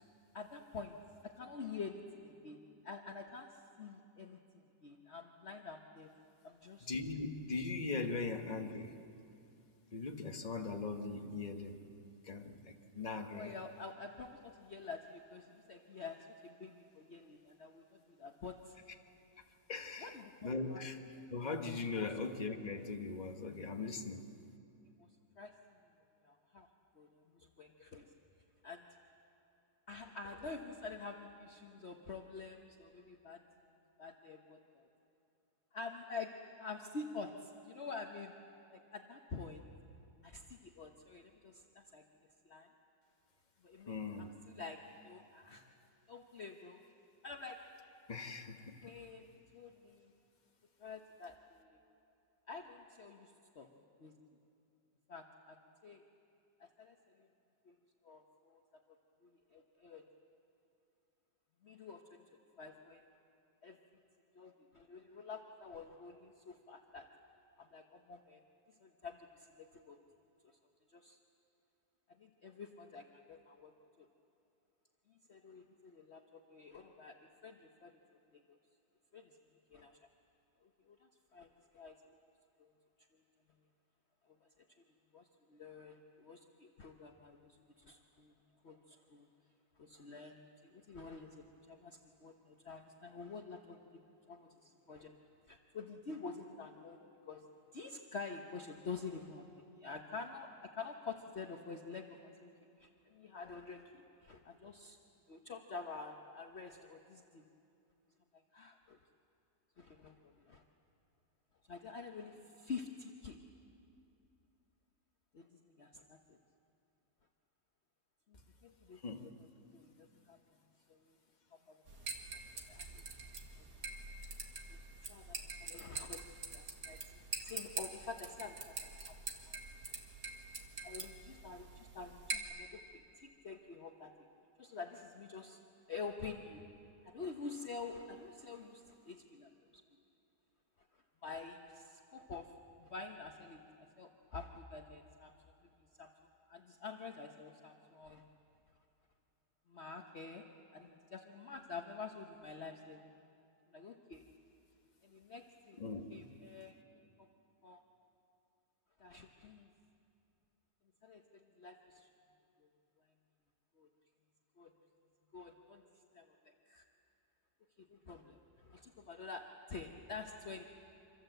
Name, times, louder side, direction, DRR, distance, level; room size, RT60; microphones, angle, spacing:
voice 1, 0.3-6.1 6.4-6.9 13.3-18.8 20.0-20.3 20.7-20.8 22.0-22.1 25.4-25.6 26.2-26.7 26.9-28.1 28.6-28.9 29.9-33.4 34.0-34.9 35.7-38.3 38.7-39.7 40.2-42.0 42.4-42.7 43.6-45.6 46.1-46.8 47.2-47.6 48.8-49.3 49.5-50.1 50.8-51.8 52.5-53.7 54.0-54.1 55.1-55.6 55.8-56.0 56.6-57.3 57.6-57.8 58.0-58.8 59.2-60.0 61.6-62.2 62.6-63.0 63.6-63.8 64.3-67.1 67.6-68.4 68.7-70.0 70.4-70.6 70.9-71.2 72.1-73.7 74.0-74.1 75.1-77.9 78.3-78.4 79.1-79.4 79.7-80.1 80.6-81.5 81.7-82.0 82.6-82.7 84.3-84.6 85.1-88.4 88.6-89.3 89.8-94.0 94.3-95.1 95.5-97.5 97.7-102.5 102.8-105.0 105.3-107.4 108.3-109.0 109.8-110.6 111.7-113.4 115.3-116.4 118.3-119.0 119.7-120.4 120.9-121.1 121.7-121.8 122.7-123.0 123.6-123.7 124.7-124.8 125.1-129.2 129.5-129.6 130.8-134.3 134.6-135.6 135.9-136.6 137.0-139.5 141.2-142.5 142.8-145.3 145.6-145.7 146.0-146.1 146.5-148.2 149.7-150.5 150.7-153.0 153.7-154.2 155.0-155.8 156.1-156.7 157.2-157.3 157.6-157.8 159.0-159.7 161.0-162.1 162.6-162.7 163.8-163.9 164.6-164.7 165.3-165.8 166.1-166.8 167.8-170.6, left 4 dB, 45° left, 3 dB, 1.3 m, -48 dB
voice 2, 6.8-9.0 9.9-11.8 12.2-13.5 19.7-21.0 21.3-24.2 43.9-44.3 45.4-45.6 48.1-49.0 119.0-119.3 155.8-156.3, left 4 dB, 30° left, 4 dB, 1.5 m, -40 dB
sound 1, 121.9-132.4, right 3 dB, 75° right, 2.5 m, -45 dB
27.0 x 26.5 x 7.9 m, 2.7 s
omnidirectional pair, 1.8 m